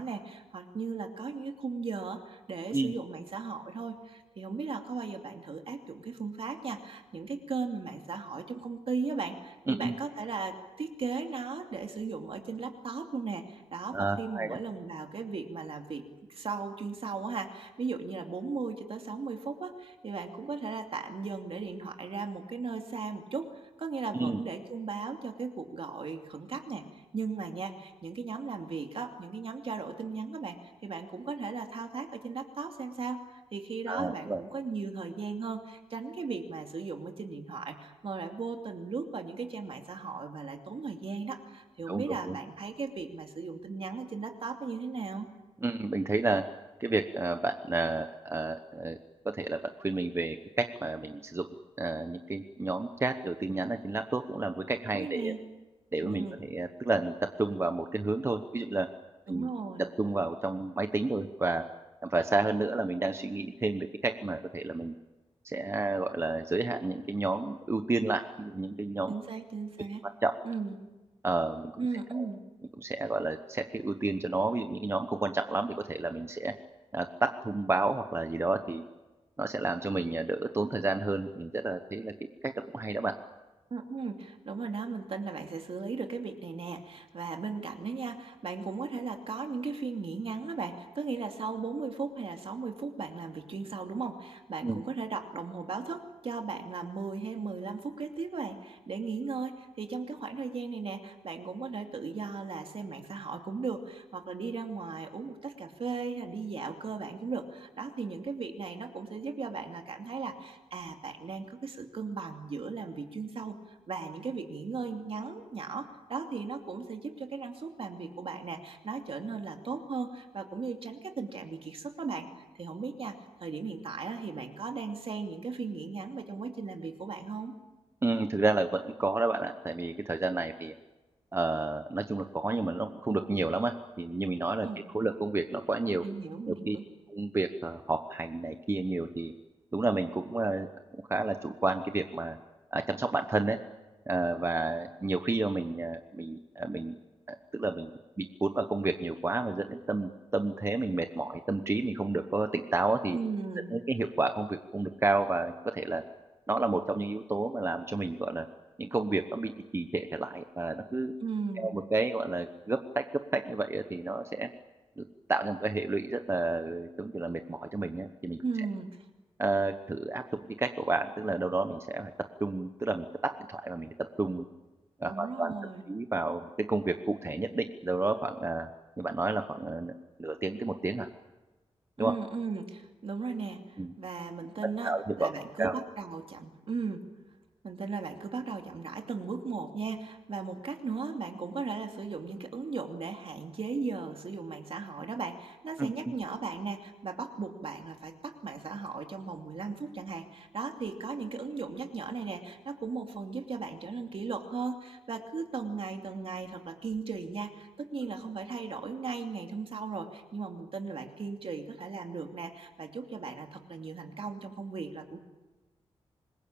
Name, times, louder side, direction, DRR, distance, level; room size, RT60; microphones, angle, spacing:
voice 1, 0.0-16.0 16.3-45.3 54.9-55.4 56.0-56.4 59.3-59.9 69.1-70.0 70.4-70.8 71.8-72.4 83.7-113.6 113.9-122.3 122.6-123.1 123.4-127.5 134.6-134.8 136.0-136.8 153.1-153.7 161.2-161.7 168.4-168.9 175.0-175.8 182.0-187.0 187.6-215.2, right 4 dB, 60° right, 5 dB, 2.6 m, -37 dB
voice 2, 13.9-14.6 24.1-24.4 33.9-34.4 41.9-42.4 45.6-46.4 46.8-49.0 49.2-51.4 51.8-55.3 55.9-58.9 59.3-59.5 60.0-61.6 62.0-64.9 65.4-69.1 70.2-70.3 71.2-71.7 72.1-72.4 72.8-76.5 76.9-78.8 79.4-82.1 82.4-83.1 94.6-94.8 128.0-130.7 131.3-134.7 134.9-136.0 136.5-136.8 137.1-139.3 139.7-140.7 141.1-142.4 142.7-143.6 144.1-147.0 147.3-147.9 148.2-153.2 153.7-156.0 156.5-158.5 158.8-161.1 161.6-163.0 163.3-164.5 165.0-168.4 169.4-172.1 172.4-174.4 175.0-175.5 175.9-178.7 179.0-179.9 180.2-181.1 182.0-182.1 183.8-183.9 184.8-185.3 185.6-185.7 195.8-195.9 208.0-208.1, right 2 dB, 25° right, 8 dB, 1.0 m, -31 dB
26.0 x 21.5 x 8.8 m, 1.1 s
wide cardioid pair, 140°, 11 cm